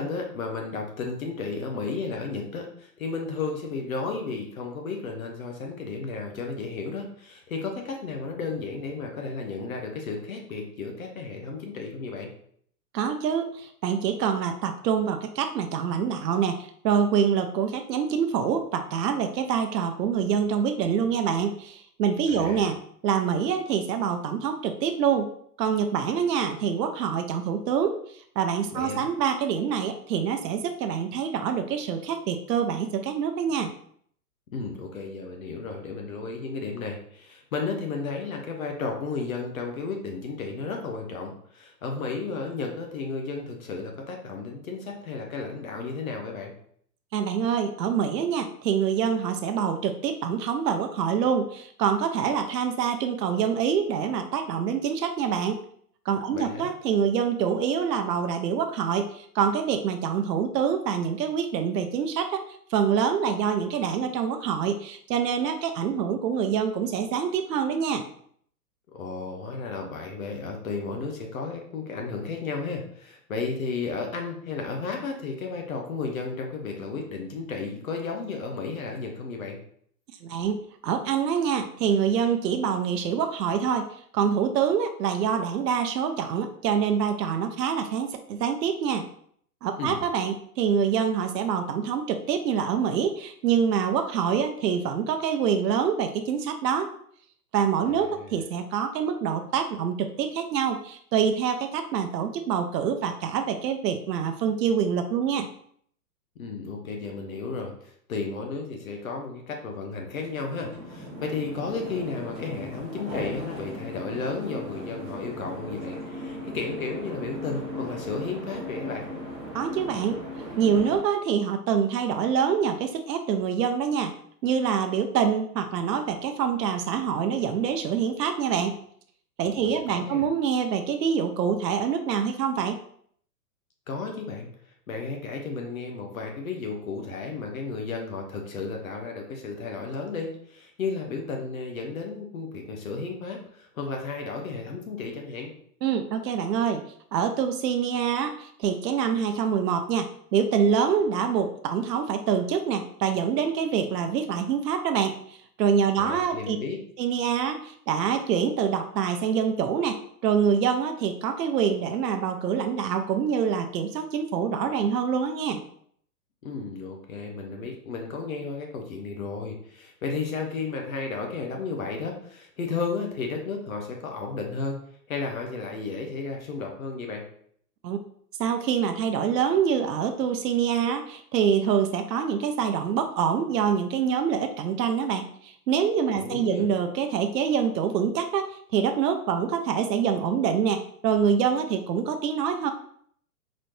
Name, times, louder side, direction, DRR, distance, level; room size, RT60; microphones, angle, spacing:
voice 1, 0.0-12.3 22.3-22.7 28.7-29.1 34.5-46.5 56.3-56.7 68.9-79.6 89.8-90.1 97.9-98.4 106.4-119.1 129.6-130.3 133.9-134.5 134.9-145.5 156.0-156.8 166.4-174.8 175.1-177.2 186.1-186.6, left 4 dB, 55° left, 2 dB, 0.8 m, -33 dB
voice 2, 12.9-22.8 23.0-25.3 25.6-33.7 47.1-55.6 56.1-62.4 62.7-68.0 80.2-83.9 84.1-89.1 89.6-96.9 97.5-105.5 119.5-120.2 120.6-124.1 124.4-128.8 129.4-132.8 145.8-146.8 147.1-156.6 157.0-165.6 177.8-178.0 178.4-192.7, right 7 dB, 75° right, 6 dB, 0.6 m, -25 dB
sound 1, 110.0-121.0, left 1 dB, 5° right, 0.7 m, -38 dB
4.0 x 2.7 x 3.2 m, 0.62 s
hypercardioid pair, 165°, 49 cm